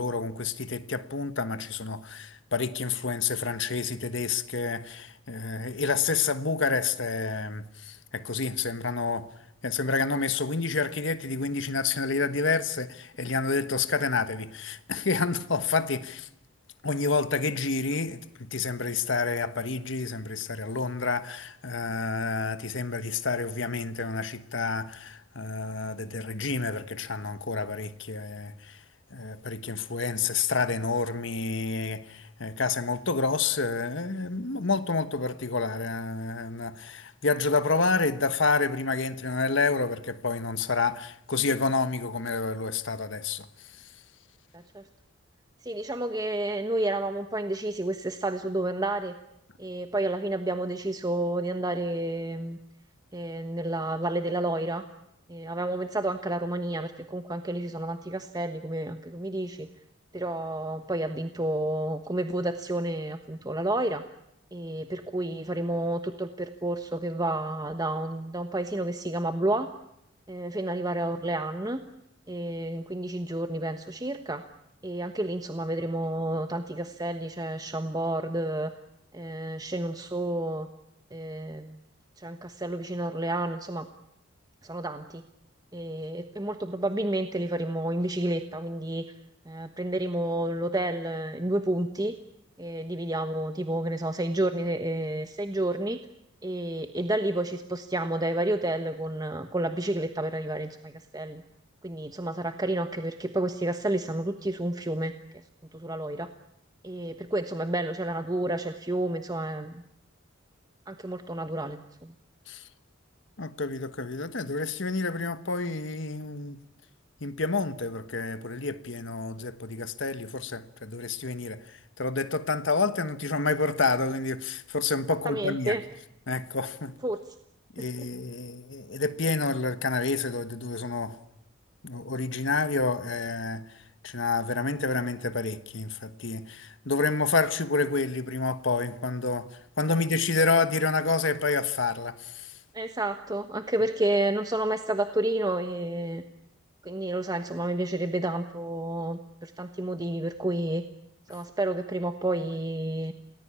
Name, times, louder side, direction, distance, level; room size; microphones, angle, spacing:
voice 1, 0.0-9.3 9.6-16.3 16.8-28.8 29.1-43.5 112.5-112.6 113.4-116.6 117.2-125.8 126.3-126.9 127.8-131.2 131.8-133.7 134.0-139.5 139.8-142.5, left 4 dB, 65° left, 1.3 m, -29 dB
voice 2, 45.6-49.1 49.6-52.6 53.1-54.8 55.3-59.7 60.1-64.0 64.5-69.7 70.3-71.8 72.3-74.4 74.8-78.7 79.1-80.7 81.1-81.8 82.2-83.9 84.6-85.2 85.7-89.0 89.5-92.1 92.6-96.0 96.4-101.4 101.8-105.1 105.7-106.3 106.8-109.8 110.9-112.1 125.2-125.8 127.0-127.2 142.7-146.2 146.8-150.8 151.3-153.1, right 1 dB, 20° right, 1.2 m, -30 dB
28.5 x 20.0 x 8.6 m
head